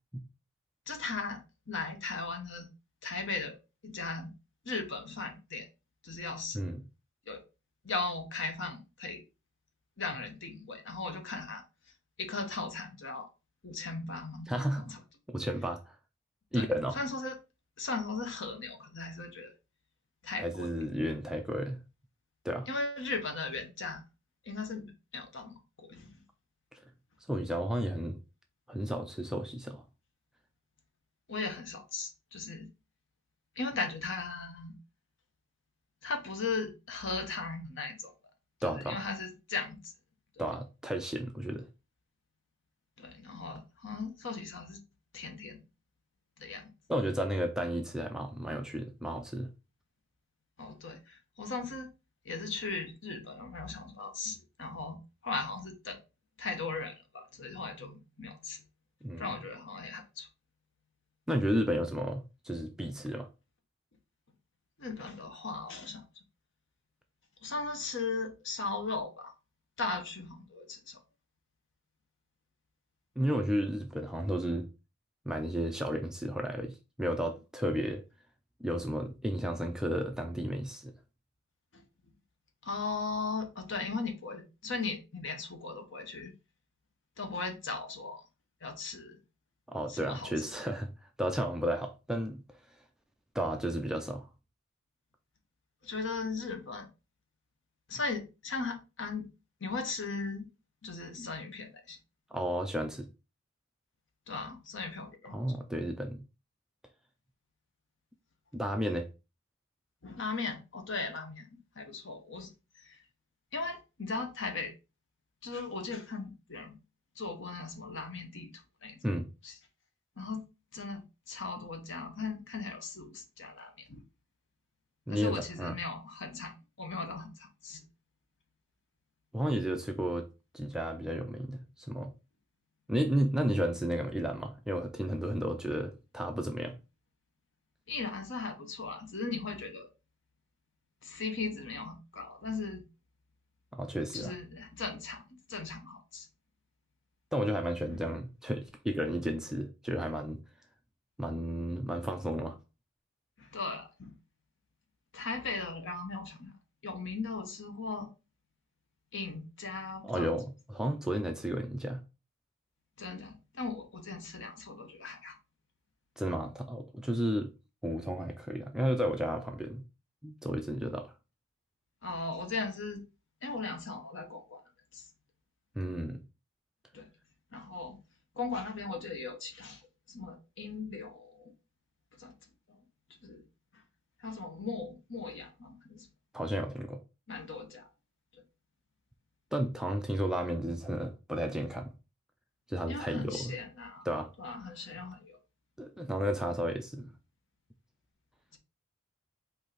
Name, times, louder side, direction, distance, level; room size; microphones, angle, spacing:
voice 1, 0.9-2.7 3.0-3.6 3.8-4.3 4.6-5.7 6.0-6.6 7.3-7.4 7.8-9.2 10.0-11.6 12.2-13.3 13.6-14.5 14.8-15.0 16.5-16.7 16.9-17.4 17.8-19.5 20.2-20.7 22.7-24.0 24.4-26.1 31.3-32.7 33.6-34.8 36.0-38.1 38.6-39.9 43.0-44.8 45.1-45.6 46.4-46.7 50.6-51.9 52.2-56.0 56.4-58.6 59.2-60.3 64.8-66.0 67.4-69.3 69.8-71.0 81.7-81.8 82.6-86.3 87.2-88.2 88.6-89.2 89.9-90.6 95.8-96.9 97.9-99.3 99.6-100.5 100.8-102.0 104.3-105.4 110.0-111.5 111.8-112.5 112.8-113.0 113.5-114.7 115.4-116.8 117.2-119.0 119.4-119.5 120.2-120.4 120.7-124.0 125.1-127.8 137.9-139.9 141.0-142.8 144.1-145.2 145.5-146.3 147.9-148.0 153.4-154.1 155.1-156.5 156.8-158.1 159.1-160.4 163.0-165.4 172.0-173.0 173.4-174.6 174.9-175.1 176.9-177.1 177.5-178.0 178.3-179.8 180.1-181.5 182.2-182.3 182.7-182.8 183.2-183.4 183.7-183.8 184.2-186.1 187.3-187.9 188.3-188.4 192.9-194.1 194.4-195.4 198.5-198.6, left 4 dB, 60° left, 1.0 m, -38 dB
voice 2, 14.5-14.9 15.3-15.8 16.5-17.0 20.4-21.8 22.4-22.7 27.3-28.2 28.7-29.8 38.6-39.0 40.4-41.7 46.9-49.5 59.0-59.3 61.3-63.3 73.2-74.7 75.3-78.0 78.6-80.9 89.7-90.9 91.2-92.4 93.3-94.3 102.3-103.1 105.3-106.2 108.5-109.1 119.0-119.3 125.1-125.7 129.3-130.3 130.5-132.1 132.9-136.8 143.7-144.3 147.3-150.4 151.2-152.6 160.0-162.0 166.2-167.5 167.8-169.8 170.2-171.1 175.8-176.2 186.3-187.0 189.5-191.9 192.7-193.5 194.0-194.3 195.8-197.1, equal, 5° right, 0.3 m, -33 dB
4.7 x 2.7 x 4.0 m
head